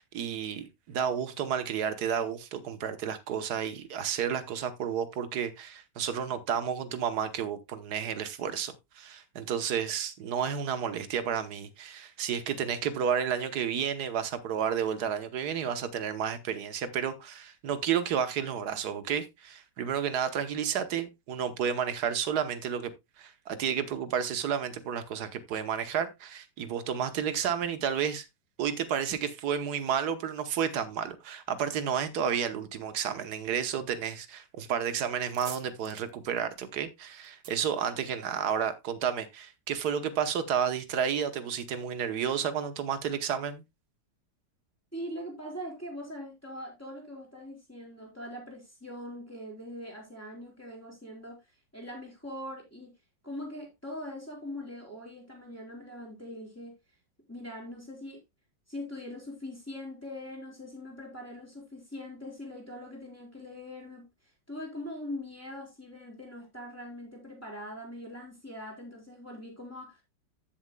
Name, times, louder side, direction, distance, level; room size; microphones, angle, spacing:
voice 1, 0.0-28.2 28.6-43.6, right 8 dB, 65° right, 1.4 m, -31 dB
sound 1, 35.3-38.7, right 8 dB, 85° right, 1.8 m, -48 dB
voice 2, 44.9-51.4 51.7-52.9 53.2-56.7 57.3-58.2 58.7-64.1 64.5-70.0, left 1 dB, 10° left, 4.5 m, -42 dB
15.0 x 7.2 x 2.2 m
omnidirectional pair, 2.0 m